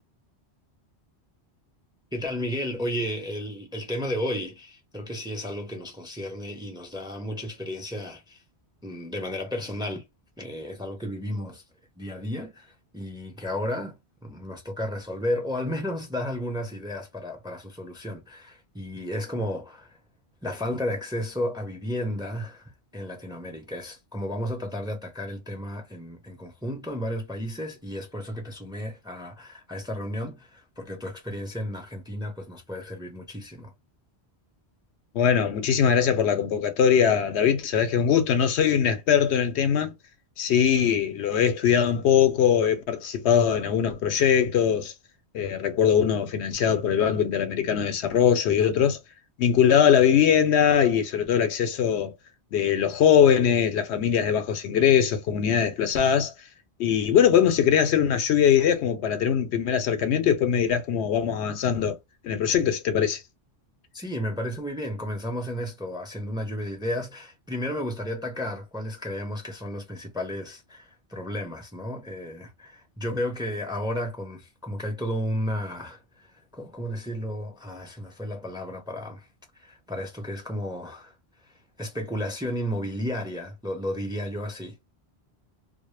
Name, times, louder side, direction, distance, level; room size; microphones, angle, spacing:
voice 1, 2.1-8.4 8.8-10.0 10.4-11.6 12.0-20.0 20.4-33.7 63.9-76.0 76.5-79.3 79.5-81.1 81.8-84.8, left 1 dB, 5° right, 0.5 m, -33 dB
voice 2, 35.1-39.9 40.4-44.9 45.3-49.0 49.4-52.1 52.5-56.3 56.8-62.0 62.2-63.2, left 8 dB, 80° left, 0.9 m, -21 dB
2.1 x 2.1 x 3.1 m
omnidirectional pair, 1.1 m